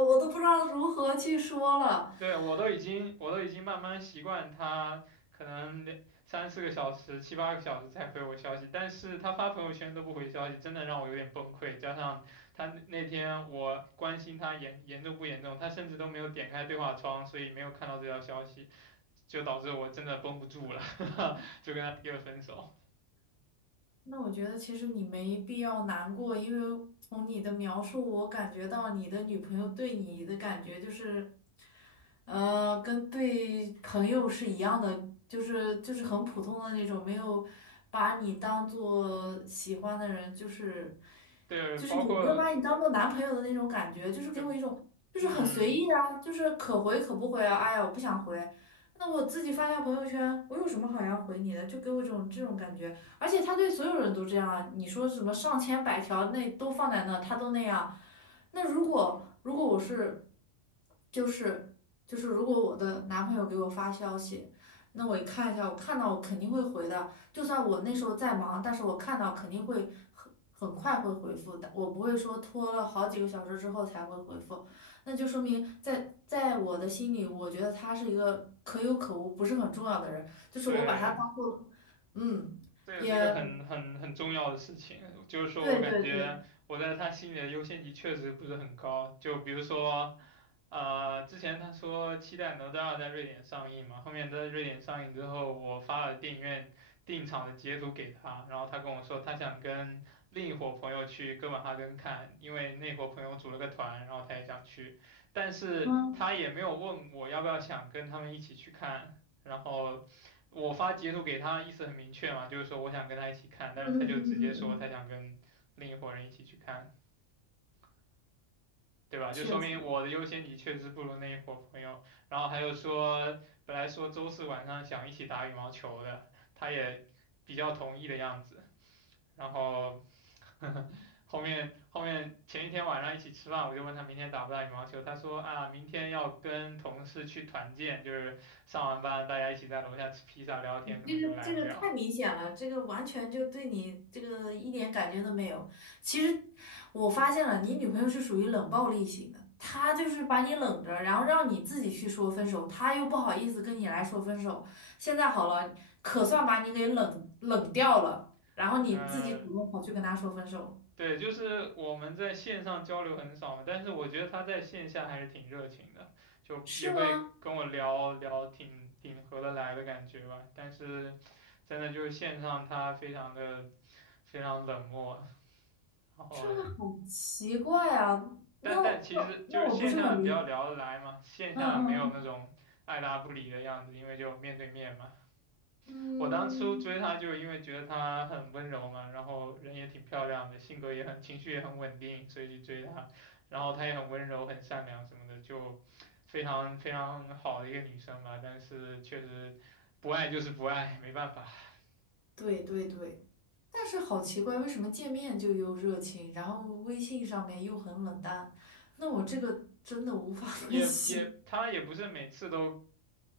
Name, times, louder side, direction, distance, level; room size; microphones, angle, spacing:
voice 1, 0.0-2.2 24.1-31.3 31.6-31.9 32.3-41.3 41.8-44.8 45.1-60.2 61.1-61.7 62.1-70.2 70.6-81.6 82.1-82.5 83.0-83.5 85.6-86.3 105.8-106.2 113.8-114.8 119.3-119.8 140.9-158.3 158.6-160.8 166.7-167.2 176.3-180.4 181.5-182.1 185.9-186.9 202.4-203.2 203.7-211.2, left 4 dB, 35° left, 0.7 m, -32 dB
voice 2, 2.2-6.0 6.3-19.0 19.3-22.7 41.5-42.4 44.4-44.5 45.2-45.7 80.7-81.2 82.9-86.3 86.7-90.4 90.7-105.9 106.2-109.1 109.4-115.3 115.8-116.9 119.1-123.4 123.7-127.0 127.5-129.0 129.4-141.8 149.7-149.8 158.9-159.5 161.0-167.1 167.4-175.3 176.2-176.6 178.6-182.5 182.9-185.1 186.0-201.8 210.7-212.7, right 4 dB, 65° right, 0.7 m, -38 dB
2.2 x 2.1 x 3.5 m
omnidirectional pair, 1.3 m